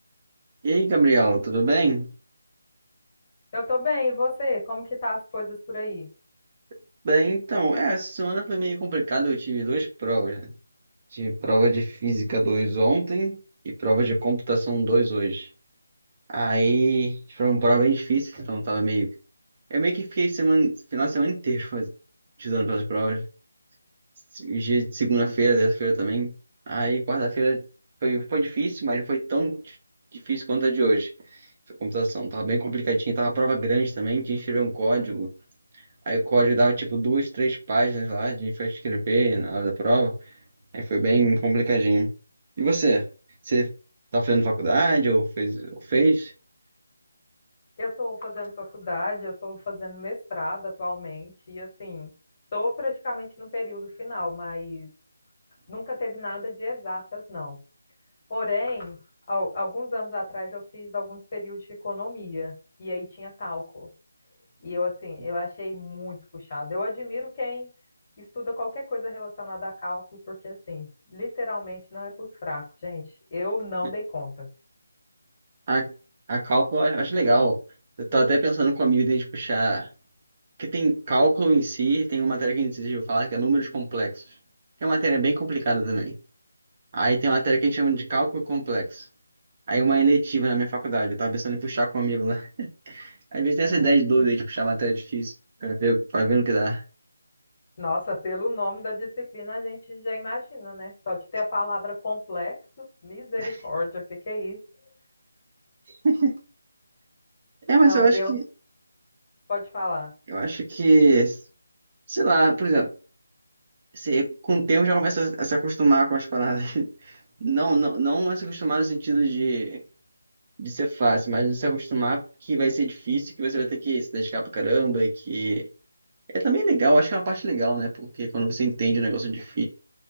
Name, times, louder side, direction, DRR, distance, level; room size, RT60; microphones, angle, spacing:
voice 1, 0.6-2.1 7.0-10.5 11.1-13.4 13.6-15.5 16.3-19.1 19.7-21.9 22.4-23.2 24.3-26.3 26.7-27.6 28.0-29.8 30.3-31.1 31.8-35.3 36.1-40.1 40.7-42.1 42.6-43.0 43.4-43.7 44.1-46.3 75.7-75.9 76.3-77.6 78.1-79.9 80.6-84.2 84.8-86.1 86.9-89.1 89.7-95.3 95.6-96.8 103.4-103.5 106.0-106.3 107.7-108.4 110.3-111.4 112.1-112.9 113.9-119.8 120.6-125.6 126.3-129.6, right 2 dB, 35° right, 0 dB, 0.6 m, -23 dB
voice 2, 3.5-6.1 47.8-52.1 52.5-54.9 55.7-57.6 58.3-59.0 59.3-62.5 62.8-63.9 64.6-67.7 68.2-74.5 93.7-93.9 97.8-104.6 107.8-108.4 109.5-110.1, left 2 dB, 35° left, -4 dB, 1.3 m, -31 dB
2.2 x 2.2 x 2.8 m, 0.34 s
figure-of-eight pair, 155°, 0 cm